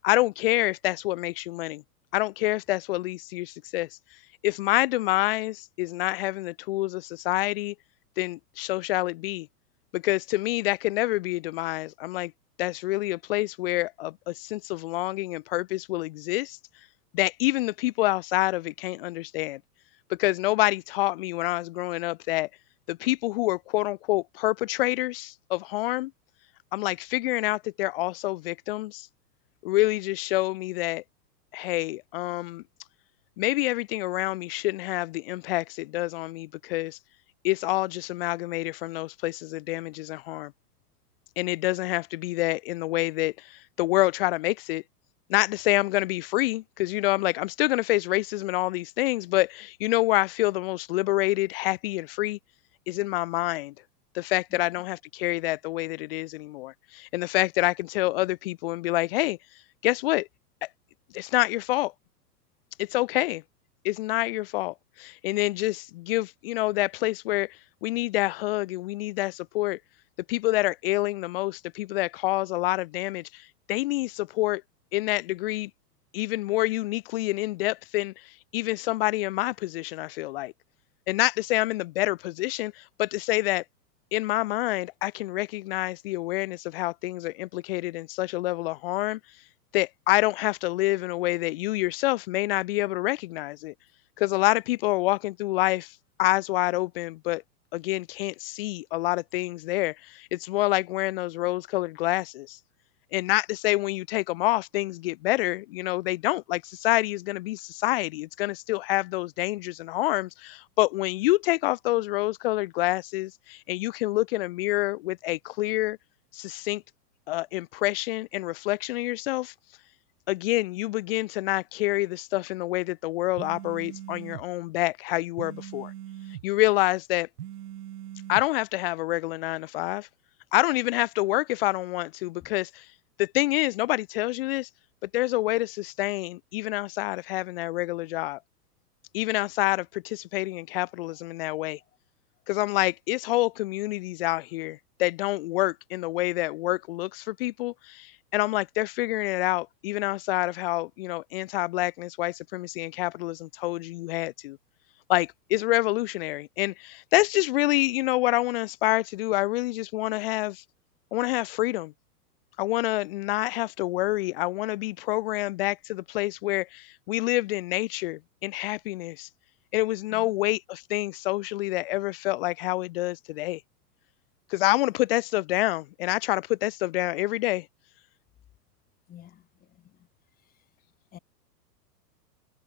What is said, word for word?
I don't care if that's what makes you money. I don't care if that's what leads to your success. If my demise is not having the tools of society, then so shall it be. Because to me, that could never be a demise. I'm like, that's really a place where a, a sense of longing and purpose will exist that even the people outside of it can't understand. Because nobody taught me when I was growing up that the people who are quote unquote perpetrators of harm, I'm like figuring out that they're also victims really just showed me that, hey, um, maybe everything around me shouldn't have the impacts it does on me because it's all just amalgamated from those places of damages and harm. And it doesn't have to be that in the way that the world try to makes it. Not to say I'm going to be free because, you know, I'm like, I'm still going to face racism and all these things. But you know where I feel the most liberated, happy, and free is in my mind. The fact that I don't have to carry that the way that it is anymore. And the fact that I can tell other people and be like, hey, guess what? I- It's not your fault. It's okay. It's not your fault. And then just give, you know, that place where we need that hug and we need that support. The people that are ailing the most, the people that cause a lot of damage, they need support in that degree, even more uniquely and in depth than even somebody in my position, I feel like. And not to say I'm in the better position, but to say that in my mind, I can recognize the awareness of how things are implicated in such a level of harm that I don't have to live in a way that you yourself may not be able to recognize it. Because a lot of people are walking through life eyes wide open, but again, can't see a lot of things there. It's more like wearing those rose colored glasses. And not to say when you take them off, things get better. You know, they don't. Like society is going to be society. It's going to still have those dangers and harms. But when you take off those rose colored glasses and you can look in a mirror with a clear, succinct uh, impression and reflection of yourself, again, you begin to not carry the stuff in the way that the world operates on your own back, how you were before. You realize that I don't have to have a regular nine to five. I don't even have to work if I don't want to, because the thing is, nobody tells you this, but there's a way to sustain even outside of having that regular job, even outside of participating in capitalism in that way. Because I'm like, it's whole communities out here that don't work in the way that work looks for people. And I'm like, they're figuring it out even outside of how, you know, anti-blackness, white supremacy, and capitalism told you you had to. Like, it's revolutionary. And that's just really, you know, what I want to aspire to do. I really just want to have, I want to have freedom. I want to not have to worry. I want to be programmed back to the place where we lived in nature, in happiness. And it was no weight of things socially that ever felt like how it does today. Because I want to put that stuff down. And I try to put that stuff down every day. Yeah.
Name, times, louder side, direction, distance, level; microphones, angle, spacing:
voice 1, 0.0-1.8 2.1-3.9 4.4-7.7 8.2-9.5 9.9-12.3 12.6-16.6 17.1-19.6 20.1-22.5 22.9-26.1 26.7-29.1 29.6-31.0 31.5-32.6 33.4-37.0 37.4-40.5 41.4-44.8 45.3-52.4 52.9-53.7 54.1-59.4 59.8-60.3 61.1-61.9 62.8-63.4 63.8-69.8 70.3-74.6 74.9-75.7 76.1-78.2 78.5-80.5 81.1-83.6 84.1-89.2 89.7-93.7 94.2-95.9 96.2-97.4 97.7-102.6 103.1-116.0 116.3-116.8 117.3-119.5 120.3-125.9 126.4-127.3 128.3-130.1 130.5-132.9 133.2-134.7 135.0-138.4 139.1-141.8 142.5-154.6 155.1-160.6 161.1-161.9 162.6-169.3 169.7-173.6 174.5-177.7, left 19 dB, 40° left, 0.5 m, -27 dB
sound 1, 123.4-124.4 125.4-126.5 127.4-128.5, right 12 dB, 70° right, 2.5 m, -40 dB
voice 2, 179.1-180.0 181.1-181.2, left 11 dB, 20° left, 1.3 m, -50 dB
hypercardioid pair, 130°, 49 cm